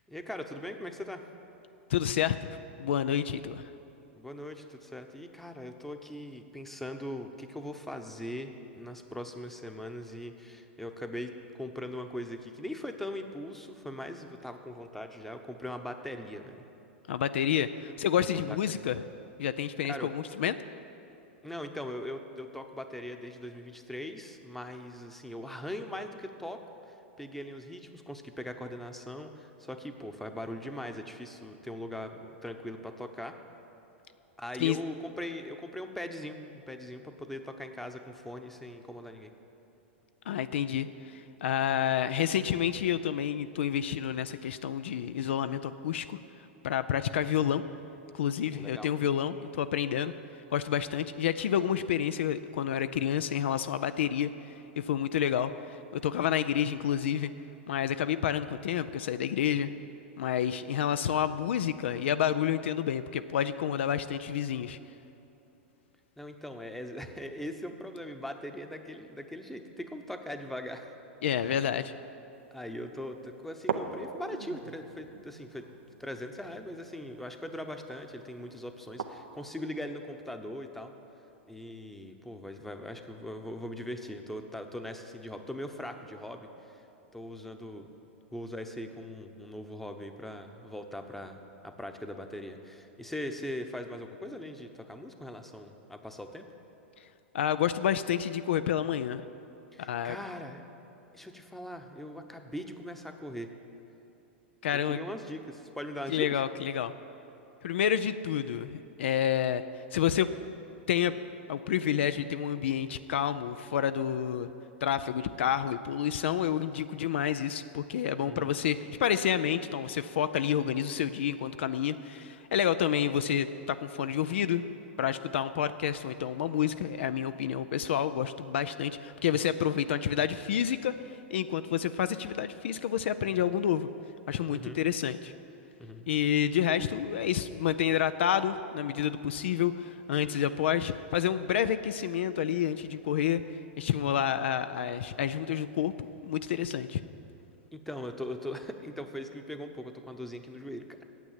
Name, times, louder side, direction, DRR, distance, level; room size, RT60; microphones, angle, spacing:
voice 1, 0.1-1.2 4.1-16.7 18.3-18.8 19.9-20.1 21.4-26.6 26.9-33.4 34.4-39.3 48.5-48.9 66.2-70.9 72.5-75.6 76.0-80.9 81.5-86.9 87.1-87.9 88.3-96.5 99.7-100.6 101.1-103.5 104.9-106.4 118.2-118.6 134.5-134.8 135.8-136.1 147.7-151.0, left 1 dB, 5° left, 5 dB, 0.8 m, -40 dB
voice 2, 1.9-2.5 2.8-3.7 17.1-19.0 19.4-20.5 34.6-34.8 40.3-41.1 41.4-46.2 46.6-47.6 48.1-50.1 50.5-54.3 54.8-55.5 55.9-57.3 57.7-59.7 60.2-64.8 71.2-71.9 97.3-99.2 99.8-100.2 104.6-105.0 106.1-106.9 107.6-109.6 109.9-110.3 110.9-111.1 111.5-114.5 114.8-124.6 125.0-130.9 131.3-133.9 134.3-135.3 136.1-143.4 143.8-147.0, left 9 dB, 70° left, 12 dB, 0.4 m, -29 dB
sound 1, 72.4-72.5 72.9-73.0 73.5-79.5, right 6 dB, 75° right, 0.7 m, -41 dB
9.2 x 8.0 x 7.4 m, 3.0 s
hypercardioid pair, 105°, 7 cm